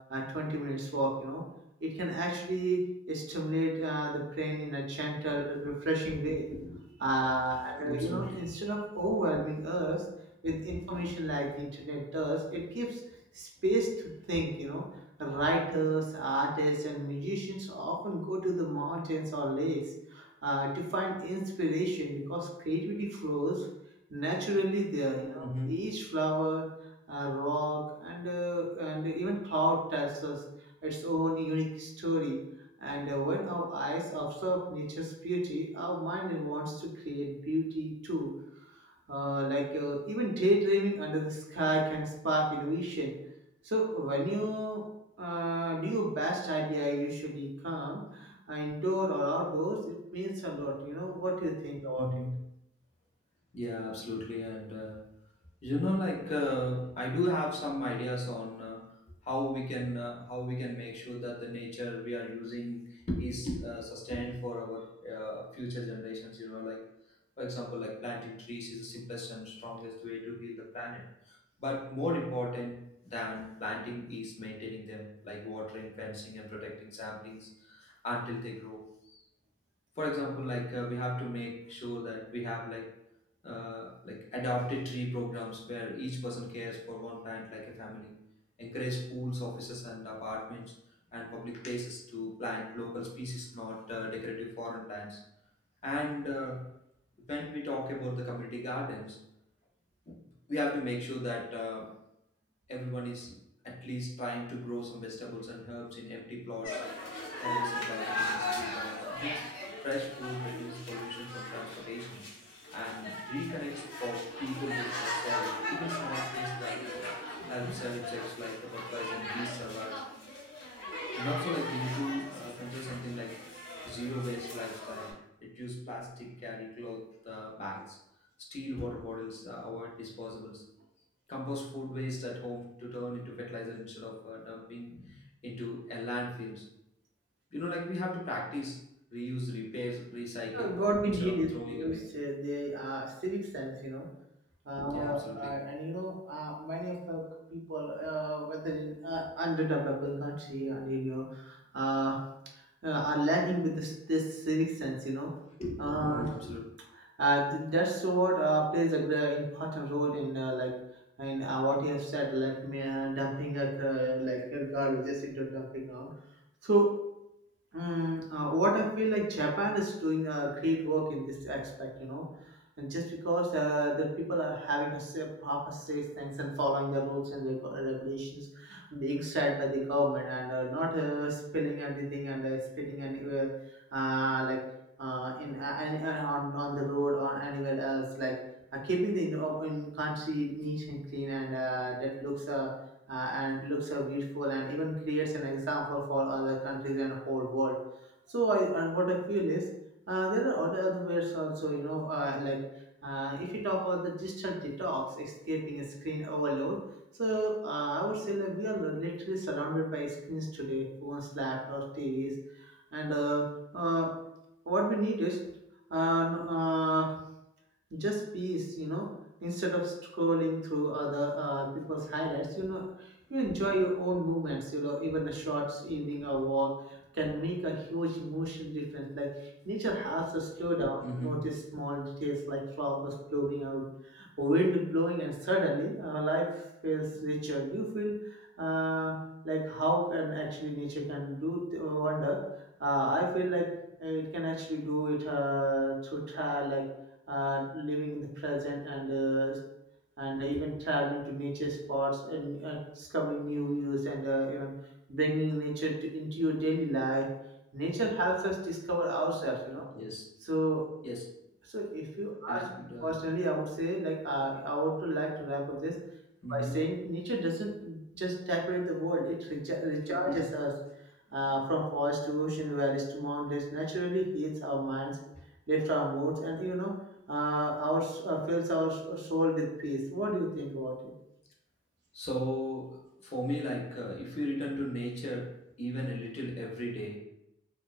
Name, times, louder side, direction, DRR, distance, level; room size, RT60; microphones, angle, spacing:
voice 1, 0.1-1.4 1.8-2.8 3.1-6.4 7.0-10.0 10.4-13.0 13.3-13.9 14.3-14.8 15.2-19.8 20.1-23.7 24.1-26.6 27.1-30.4 30.8-32.4 32.8-38.3 38.7-43.1 43.6-44.8 45.2-52.1 117.6-117.8 140.5-144.1 144.6-147.2 147.5-152.2 152.8-155.3 155.8-156.3 157.2-160.7 161.2-166.1 166.6-166.9 167.7-172.2 172.8-183.5 183.9-184.6 185.0-188.3 188.7-192.7 193.1-197.7 198.3-199.6 200.1-202.6 203.0-206.8 207.2-213.5 213.7-214.1 214.7-215.4 215.9-217.1 217.9-219.1 219.4-229.3 229.6-239.1 239.4-242.4 242.8-243.7 244.0-246.8 247.3-249.6 250.2-254.7 255.1-257.3 257.7-259.8 260.4-260.8 261.7-262.6 263.0-266.0 266.5-270.7 271.3-275.1 275.7-276.9 277.3-281.0, right 1 dB, 65° right, 0 dB, 0.5 m, -32 dB
voice 2, 7.8-8.5 10.9-11.4 25.4-25.8 52.0-52.4 53.5-55.0 55.6-66.8 67.4-72.8 73.0-79.2 80.0-82.9 83.4-88.1 88.6-90.7 91.1-95.2 95.8-96.7 97.2-99.2 100.1-100.2 100.5-101.9 102.7-103.4 103.6-106.9 107.4-109.5 109.8-112.3 112.7-117.0 117.5-120.0 121.1-123.4 123.8-125.1 125.4-128.0 128.4-130.6 131.3-136.7 137.5-138.8 139.1-140.8 141.0-142.1 144.9-145.6 155.6-156.7 231.0-231.4 250.5-250.6 259.9-260.2 261.0-261.3 262.5-263.2 266.4-266.8 270.3-270.4 282.1-287.2, left 1 dB, 35° left, -1 dB, 0.5 m, -37 dB
sound 1, 106.6-125.1, left 1 dB, 85° left, 0.6 m, -38 dB
2.5 x 2.1 x 2.3 m, 0.82 s
head